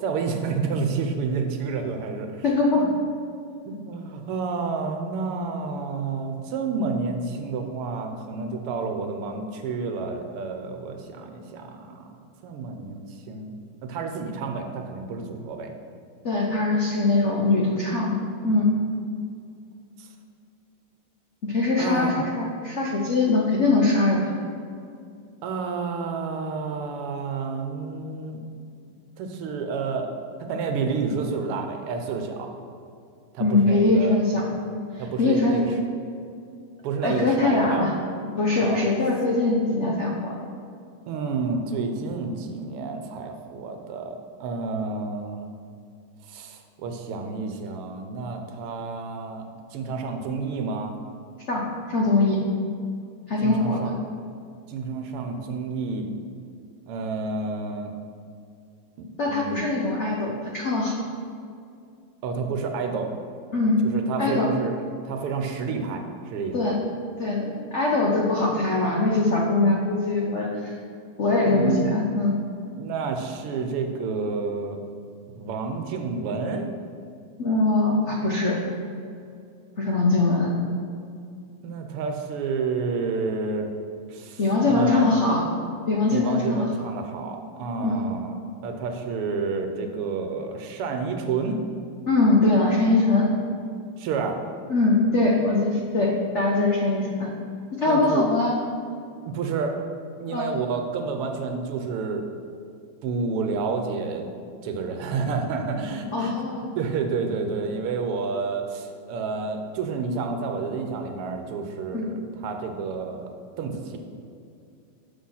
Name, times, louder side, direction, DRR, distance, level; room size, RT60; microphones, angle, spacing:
voice 1, 0.0-2.4 2.8-2.9 3.7-12.1 12.4-13.5 13.8-15.7 20.0-20.1 21.8-22.3 25.4-28.4 29.2-30.1 30.5-32.5 33.3-34.2 35.0-35.7 36.8-37.9 38.6-38.8 41.1-45.4 46.3-51.0 53.4-54.0 54.7-56.1 56.9-57.9 59.0-59.7 62.2-63.1 63.8-64.8 65.1-66.7 71.5-71.9 72.8-74.8 75.3-76.7 81.6-83.7 84.1-84.4 84.7-85.1 86.1-88.3 88.6-91.6 94.0-94.4 97.8-98.3 99.3-99.8 100.2-102.3 103.0-104.3 104.6-106.3 106.8-113.3 113.6-114.0, right 4 dB, 90° right, 5 dB, 1.7 m, -29 dB
voice 2, 2.4-2.8 16.2-18.1 18.4-18.7 21.4-24.3 33.4-34.5 34.9-35.6 37.0-37.9 38.4-40.3 51.5-52.4 53.3-53.9 59.2-61.0 63.5-63.8 64.2-64.5 66.5-66.8 67.2-70.7 71.2-72.3 77.4-78.6 79.8-80.5 84.4-85.4 85.9-86.7 87.8-88.0 92.1-93.3 94.7-97.3 97.8-98.6 100.3-100.5 106.1-106.6 111.9-112.0, left 2 dB, 75° left, -2 dB, 0.6 m, -22 dB
6.4 x 6.0 x 5.6 m, 2.4 s
omnidirectional pair, 2.4 m